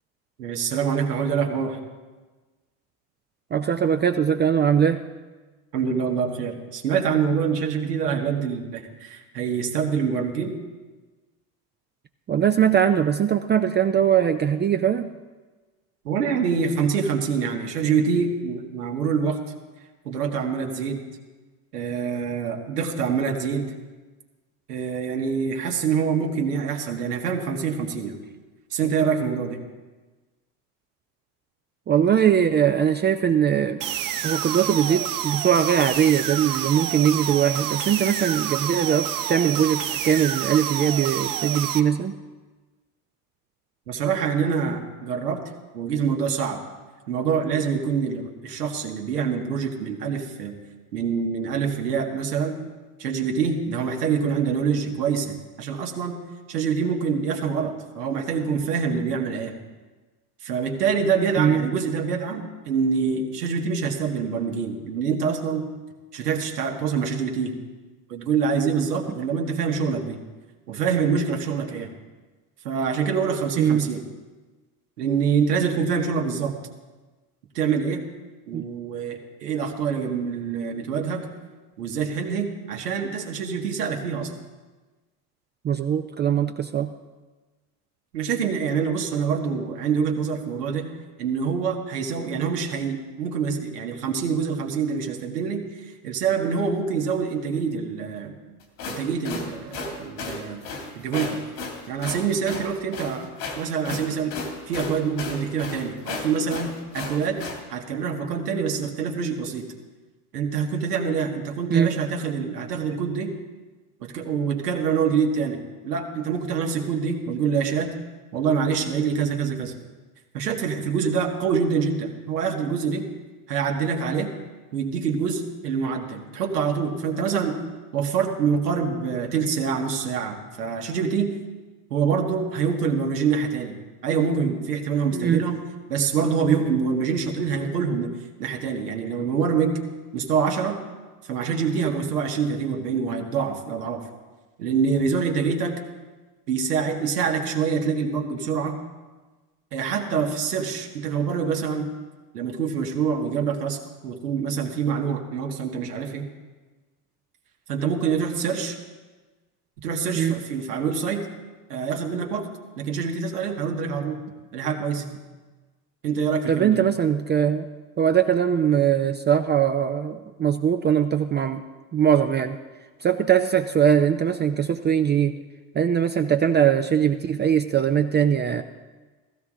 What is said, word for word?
السلام عليكم يا حود، إيه الاخبار؟ أكثر شبكات وذكاء أنا عاملاه إيه؟ الحمد لله والله بخير. سمعت عن موضوع ان شات جي بي تي ده هيبدل هيستبدل المبرمجين. والله سمعت عنه، بس أنت مقتنع بالكلام ده هو هيج- حقيقي فعلا؟ هو انا يعني خمسين خمسين، يعني شات جي بي تي مع مرور الوقت قدراته عماله تزيد، آه، دقته عماله تزيد. آه، يعني حاسس ان هو ممكن يحصل، يعني فاهم، خمسين خمسين يعني. بس انت ايه رايك في الموضوع ده؟ والله أنا شايف إن هو قدراته بتزيد بسرعة غير عادية، ده اللي ممكن يجلد الواحد. بس أنت مثلا قبل كده جربت تعمل بروجكت كامل من الألف للياء بشات جي بي تي مثلا؟ بصراحه يعني انا جربت ولقيت الموضوع صعب. الموضوع لازم يكون الشخص اللي بيعمل بروجكت من الف من من الف للياء مثلا. شات جي بي تي ده هو محتاج يكون عنده نولج كويسه، عشان اصلا شات جي بي تي ممكن يفهم غلط، فهو محتاج يكون فاهم اللي بيعمل ايه. فبالتالي ده بيدعم، يعني مم. الجزء ده بيدعم ان شات جي بي تي مش هيستبدل المبرمجين، لان انت اصلا مش هتعرف تشتغل- تتواصل مع شات جي بي تي وتقول له عايز ايه بالظبط غير لما انت فاهم شغلك دي وفاهم المشكله في شغلك ايه. فعشان كده بقول لك خمسين مم. خمسين، لان انت لازم تكون فاهم شغلك بالظبط، بتعمل ايه وايه الاخطاء اللي اللي بتواجهك وازاي تحلها، عشان تسال شات جي بي تي يساعدك فيها اصلا. مظبوط، كلام منطقي صح. انا شايف ان، يعني انا بص، انا برضو عندي وجهه نظر في الموضوع ده، ان هو هيزود، يعني هو مش هي ممكن يس- يعني ال خمسين، الجزء ال خمسين ده مش هيستبدلني، بسبب ان هو ممكن يزود انتاجيه ال انتاجيه الديفلوبر. يعني على سبيل المثال دلوقتي انت مثلا، على سبيل المثال، في اكواد ممكن تكتبها تاني، في مثلا اكواد هتكررها في مكان تاني بس اختلاف لوجيك بسيط. انت كنت هتعمل ايه؟ انت كنت يا باشا مم. هتاخد ال... هتاخد الكود ده وتك... وتكرر نوع جديد تاني. لا، انت ممكن تاخد نفس الكود دي وتقول له يا شات والله معلش باقي لي كذا كذا كذا. فشات في في الجزء ده قوي جدا جدا، هو هياخد الجزء ده هيعدلك عليه ويديك الجزء المعدل تحطه على طول. فانت مثلا وفرت من يقارب آه، تلت ساعه، نص ساعه. فشات جي بي تي هو برضه هينقل المبرمجين ناحيه تاني. ايوه ممكن في احتمال انهم مم. يستبدلهم، بس برضه هو بينقل المبرمجين الشاطرين، هينقلهم ناحيه تاني. يعني لو المبرمج مستوى عشرة، فمع شات جي بي تي هيبقى مستوى عشرين ثلاثين و40 وهيتضاعف الاضعاف، لان بيزود انتاجيتك، بيساعد يساعدك شويه تلاقي البج بسرعه. آه، حتى في السيرش انت كمبرمج مثلا، لما تكون في مشروع ويجيب لك تاسك وتكون مثلا في معلومه ناقصه انت مش عارفها، فانت ممكن تروح تسيرش تروح تسيرش في, مم. في, في على الويب سايت. آه، ياخد منك وقت، لكن شات جي بي تي تسال هيرد عليك على طول. دي حاجه كويسه. انت ايه رايك في طب الكلام أنت ده؟ مثلا ك... هو ده كلام آه، صراحة مظبوط، وأنا متفق مع معظم يعني. بس أنا كنت عايز أسألك سؤال، أنت مثلا كسوفت وير إنجينير، هل أنت مثلا بتعتمد على شات جي بي تي في أي استخدامات تانية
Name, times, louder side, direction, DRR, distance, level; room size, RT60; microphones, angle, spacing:
voice 1, 0.4-1.8 5.7-10.5 16.1-19.4 20.1-21.0 21.7-23.7 24.7-28.2 28.7-29.6 43.9-45.4 45.7-46.6 47.1-50.6 50.9-52.6 53.0-56.2 56.5-59.5 60.4-65.6 66.1-67.6 68.1-70.2 70.7-71.9 72.6-74.0 75.0-76.6 77.6-78.0 78.5-81.3 81.8-84.3 88.1-90.9 91.2-98.4 98.9-100.6 101.0-101.4 101.9-103.3 103.6-104.4 104.7-107.4 107.7-109.7 110.3-113.3 114.0-115.6 115.8-117.9 118.3-119.7 120.3-123.1 123.5-124.3 124.7-127.6 127.9-131.4 131.9-133.8 134.0-135.6 135.9-138.1 138.4-139.8 140.1-140.8 141.3-144.0 144.6-145.8 146.5-148.8 149.7-151.9 152.3-156.3 157.7-158.8 159.8-161.3 161.7-162.5 162.8-164.2 164.5-165.1 166.0-166.8, right 6 dB, 85° right, 1 dB, 1.9 m, -25 dB
voice 2, 3.5-5.0 12.3-15.1 31.9-33.8 34.2-42.1 61.4-61.7 73.6-73.9 78.5-78.6 85.6-86.9 111.7-111.9 135.1-135.4 160.2-160.4 166.5-167.7 168.0-171.6 171.9-172.6 173.0-175.4 175.7-178.6, right 8 dB, 25° right, 7 dB, 0.5 m, -21 dB
sound 1, 33.8-41.8, right 11 dB, 45° right, 1.3 m, -28 dB
sound 2, 98.6-107.6, left 3 dB, 75° left, 2.8 m, -34 dB
15.5 x 15.0 x 3.7 m, 1.3 s
hypercardioid pair, 85°, 46 cm